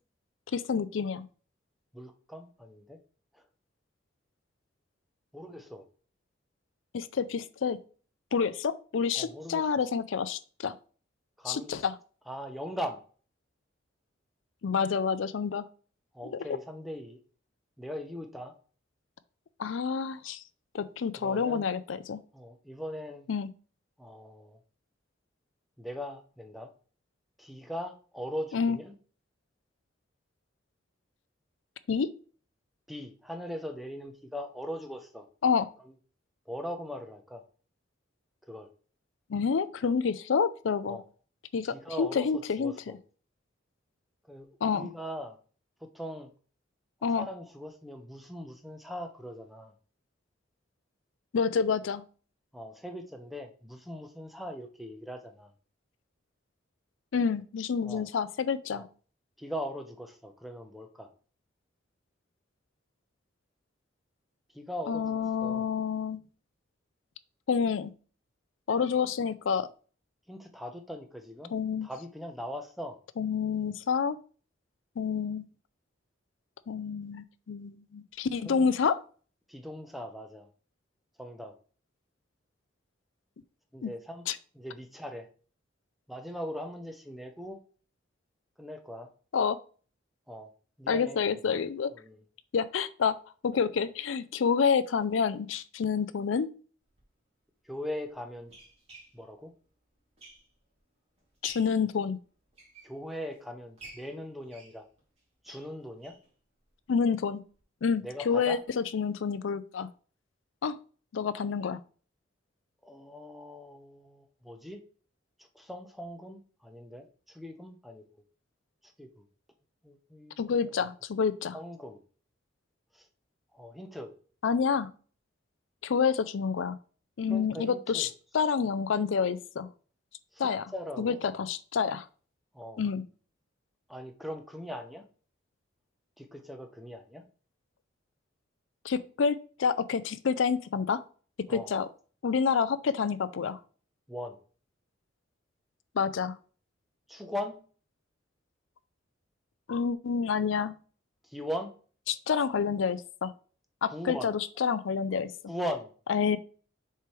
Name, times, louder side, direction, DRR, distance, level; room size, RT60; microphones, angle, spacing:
voice 1, 0.5-1.3 6.9-7.8 8.3-10.8 11.4-11.9 14.6-15.6 16.3-16.4 19.6-20.4 20.7-22.2 23.3-23.5 28.5-28.8 31.9-32.1 35.4-35.7 39.3-41.0 41.5-42.7 44.6-44.9 47.0-47.3 51.3-52.0 57.1-58.8 64.9-66.2 67.5-67.9 68.7-69.7 71.5-71.9 73.2-74.2 75.0-75.5 76.7-79.0 83.8-83.9 84.3-84.4 89.3-89.6 90.9-91.9 92.5-93.2 93.4-96.5 101.4-102.2 106.9-107.4 107.8-109.9 110.6-110.8 111.1-111.8 120.4-121.6 124.4-124.9 125.8-126.8 127.2-129.7 130.4-132.1 132.8-133.0 138.8-141.0 141.5-141.9 142.2-143.6 146.0-146.3 149.7-150.7 152.1-153.3 153.8-155.3 156.1-156.4, left 6 dB, 85° left, 15 dB, 0.4 m, -28 dB
voice 2, 1.9-3.0 3.3-3.4 5.3-5.9 9.1-9.9 11.4-11.8 12.2-13.0 16.1-17.2 17.8-18.5 21.2-21.7 22.3-23.3 24.0-24.6 25.8-26.7 27.4-28.9 32.9-35.3 35.8-36.0 36.5-37.4 38.5-38.7 40.9-41.1 41.6-43.0 44.3-45.4 45.8-46.3 47.0-49.7 52.5-55.5 57.8-58.1 58.7-58.9 59.4-61.1 64.5-65.7 70.3-71.5 71.8-73.0 78.4-78.7 79.5-80.5 81.2-81.5 83.7-84.3 84.5-85.3 86.1-87.6 88.6-89.1 90.3-90.5 90.8-91.6 91.9-92.3 97.7-98.5 99.1-99.5 102.8-104.8 105.4-106.2 108.0-108.6 112.8-114.8 115.5-118.1 119.0-119.1 119.8-120.8 121.5-122.0 122.9-123.1 123.5-124.1 127.3-128.1 130.3-131.2 132.5-132.9 133.9-135.0 136.2-137.2 141.5-141.8 144.1-144.4 147.1-147.6 151.3-151.7 153.9-154.4 155.4-155.9, equal, ahead, 5 dB, 0.7 m, -40 dB
sound 1, 96.9-97.0 97.8-100.8 101.2-101.8 102.4-103.3 103.8-106.3 106.7-106.8 107.1-107.2 107.5-107.6, right 2 dB, 35° right, 2.5 m, -52 dB
6.8 x 4.5 x 3.2 m, 0.40 s
head